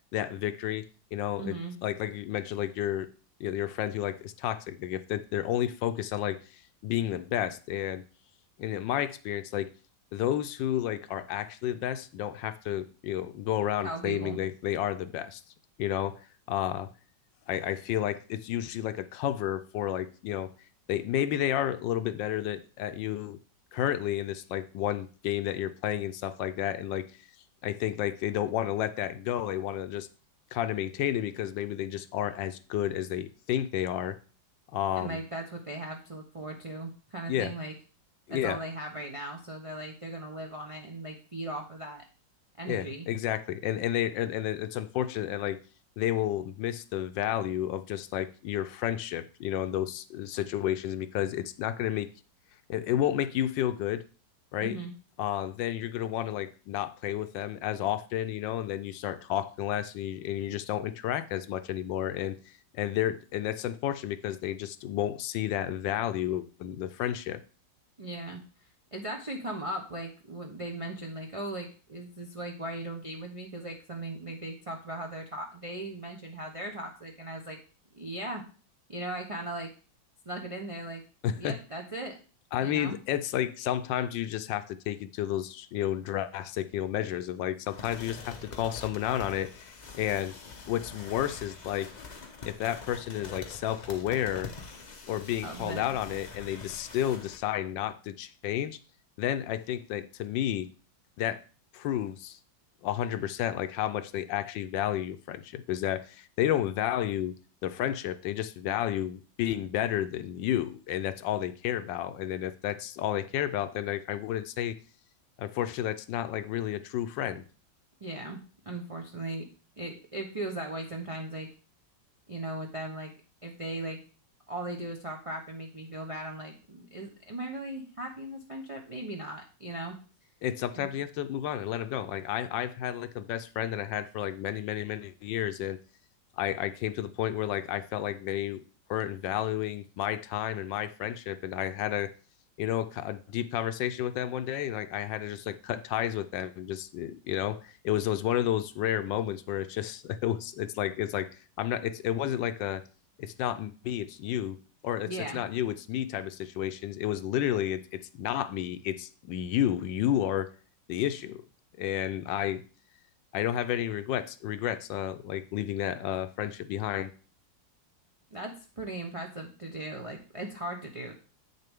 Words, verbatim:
that victory, you know, it's Mhm. like like you mentioned, like, your your your friend who, like, is toxic, like, if they they're only focused on, like, being the best, and and in my experience, like, those who, like, are actually the best don't have to, you know, go around Tell claiming people. they they are the best, you know? Uh, I I feel like it's usually, like, a cover for, like, you know, they maybe they are a little bit better than at you currently in this, like, one game that you're playing and stuff like that, and, like, I think, like, they don't wanna let that go, they wanna just kinda maintain it because maybe they just aren't as good as they think they are, And, um like, that's what they have to look forward to, kinda Yeah. thing, like, that's all Yeah. they have right now, so they're, like, they're gonna live on it and, like, feed off of that Yeah, energy. exactly, and and they and and it's unfortunate, and, like, they will miss the value of just, like, your friendship, you know, in those s situations because it's not gonna make it it won't make you feel good, right? Mhm. Uh, then you're gonna wanna, like, not play with them as often, you know, and then you start talking less, and you and you just don't interact as much anymore, and and they're and that's unfortunate because they just won't see that value in the friendship. Yeah. It's actually come up, like, what they mentioned, like, "Oh, like, is this, like, why you don't game with me?" 'Cause, like, something like, they talked about how they're to they mentioned how they're toxic, and I was like, "Yeah." You know, I kinda, like, snuck it in there, like, "Yep, that's it." I You know? mean, it's like, sometimes you just have to take it to those, you know, drastic, you know, measures of, like, sometimes you just have to call someone out on it, and what's worse is, like, if that person is, like, self-aware or being Of called out on it it and they just still decide not to change, then I think that, to me, that proves a hundred percent, like, how much they actually value friendship, is that they don't value the friendship, they just value being better than you, and that's all they care about, and then if that's all they care about, then I I wouldn't say unfortunately, that's not, like, really a true friend. Yeah, unfortunately, it it feels that way sometimes, like, you know, with them, like, if they, like all they do is talk crap and make me feel bad, I'm like, "Is am I really happy in this friendship? Maybe not." You know? And sometimes you have to move on and let 'em go, like, I I've had, like, a best friend that I had for, like, many, many, many years, and I I came to the point where, like, I felt like they weren't valuing my time and my friendship, and I had a, you know, co a deep conversation with them one day, like, I had to just, like, cut ties with them and just, y you know? It was it was one of those rare moments where it's just it was it's like it's like, I'm not it's it wasn't like a, "It's not me, it's you," or, "It's it's Yeah. not you, it's me," type of situations, it was literally, "It's it's not me, it's you, you are the issue," and I I don't have any regrets regrets, uh, like, leaving that, uh, friendship behind. That's pretty impressive to do, like, it's hard to do.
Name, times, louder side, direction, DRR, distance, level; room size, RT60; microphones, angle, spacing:
voice 1, 0.1-0.8 1.1-1.6 1.8-3.1 3.4-8.0 8.6-9.7 10.1-15.4 15.8-16.9 17.5-20.5 20.9-23.4 23.7-27.0 27.6-30.1 30.5-34.2 34.7-35.2 37.3-37.5 38.3-38.6 42.7-45.6 46.0-52.1 52.7-54.0 54.5-54.8 55.2-62.4 62.7-67.4 81.2-81.6 82.5-90.3 90.7-91.9 92.4-94.5 95.1-98.8 99.2-100.7 101.2-101.4 101.7-102.4 102.8-107.3 107.6-114.7 115.4-117.4 130.4-135.8 136.4-138.6 138.9-142.1 142.6-151.3 151.6-152.8 153.2-154.6 154.8-160.5 160.9-161.4 161.8-162.6 163.3-167.1, left 11 dB, 75° left, 12 dB, 1.2 m, -31 dB
voice 2, 1.4-1.7 13.8-14.4 35.0-37.7 38.3-42.0 42.6-43.1 54.6-54.9 68.0-68.4 68.9-77.6 77.9-78.4 78.9-79.7 80.3-81.0 81.4-82.2 82.6-83.0 95.4-95.9 118.0-118.4 118.7-119.5 119.8-121.5 122.3-123.1 123.4-124.0 124.5-130.0 130.7-130.9 155.0-155.4 168.3-171.1, right 1 dB, 60° right, 1 dB, 0.3 m, -38 dB
sound 1, 87.7-97.4, left 4 dB, 55° left, 0.4 m, -45 dB
8.4 x 6.6 x 3.5 m, 0.38 s
omnidirectional pair, 2.1 m